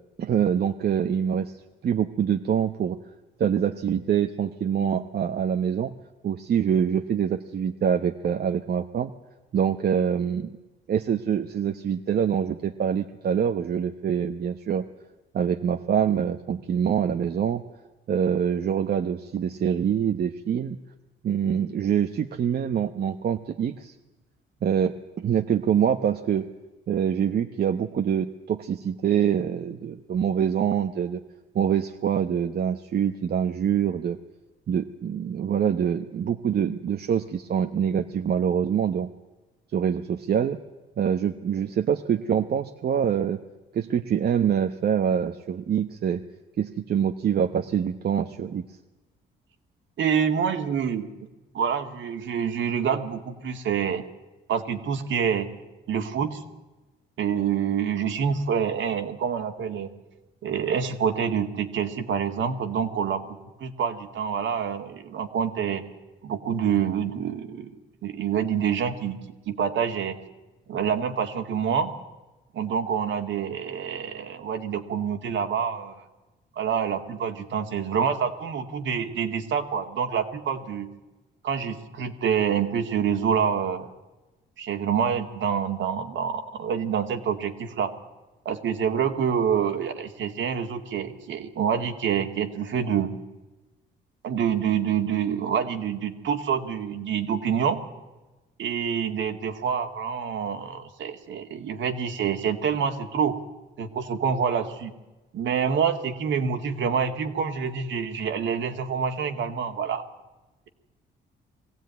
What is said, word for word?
Euh, donc, euh, il me reste plus beaucoup de temps pour faire des activités tranquillement à, à la maison. Aussi, je, je fais des activités avec, euh, avec ma femme. Donc, euh, et ce- ce- ces activités-là dont je t'ai parlé tout à l'heure, je les fais bien sûr avec ma femme, euh, tranquillement à la maison. Euh, je regarde aussi des séries, des films. Hum, J'ai supprimé mon, mon compte X euh, il y a quelques mois parce que euh, j'ai vu qu'il y a beaucoup de toxicité, euh, de, de mauvaise onde, de, de mauvaise foi, de- d'insultes, d'injures, de, de, voilà, de beaucoup de, de choses qui sont négatives malheureusement dans ce réseau social. Euh, je ne sais pas ce que tu en penses, toi. Euh, qu'est-ce que tu aimes faire euh, sur X et qu'est-ce qui te motive à passer du temps sur X? Et moi, je, voilà, je, je, je regarde beaucoup plus euh, parce que tout ce qui est le foot, euh, je suis une, fois- un, comment on appelle, euh, un supporter de, de Chelsea par exemple, donc on l'a beaucoup plus par du temps, voilà, euh, je rencontre euh, beaucoup de, de, de, il va dire des gens qui, qui, qui partagent euh, la même passion que moi, donc on a des, on va dire des communautés là-bas. euh, Voilà, la plupart du temps, c'est vraiment ça tourne autour de, de, de ça, quoi. Donc, la plupart de, quand je scrute euh, un peu ce réseau-là, euh, c'est vraiment dans, dans, dans, on va dire dans cet objectif-là. Parce que c'est vrai que euh, c'est c'est un réseau qui est, qui est, on va dire, qui est, qui est truffé de, de, de, de, de, on va dire de, de toutes sortes de, de- d'opinions. Et des, des fois, vraiment, c'est, c'est, je vais dire, c'est, c'est tellement, c'est trop, c'est pour ce qu'on voit là-dessus. Mais moi, ce qui me motive vraiment, et puis comme je l'ai dit, j'ai, j'ai les, les informations également, voilà.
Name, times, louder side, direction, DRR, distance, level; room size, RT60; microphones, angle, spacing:
voice 1, 0.2-1.6 1.8-3.0 3.4-5.9 6.2-9.1 9.5-10.5 10.9-14.8 15.3-17.6 18.1-20.8 21.2-23.9 24.6-26.5 26.9-31.2 31.5-34.2 34.7-39.1 39.7-40.6 41.0-43.4 43.7-46.2 46.6-48.6, right 8 dB, 55° right, 6 dB, 1.0 m, -25 dB
voice 2, 50.0-51.1 51.5-54.0 54.5-55.5 55.9-56.4 57.2-59.9 60.4-65.8 66.2-67.7 68.0-69.2 69.5-70.2 70.7-71.9 72.5-76.0 76.6-80.9 81.4-83.9 84.6-87.9 88.5-93.1 94.2-97.8 98.6-103.4 103.8-104.9 105.3-110.1, right 7 dB, 70° right, 6 dB, 2.1 m, -27 dB
21.5 x 15.5 x 9.4 m, 1.1 s
cardioid pair, 90°, 20 cm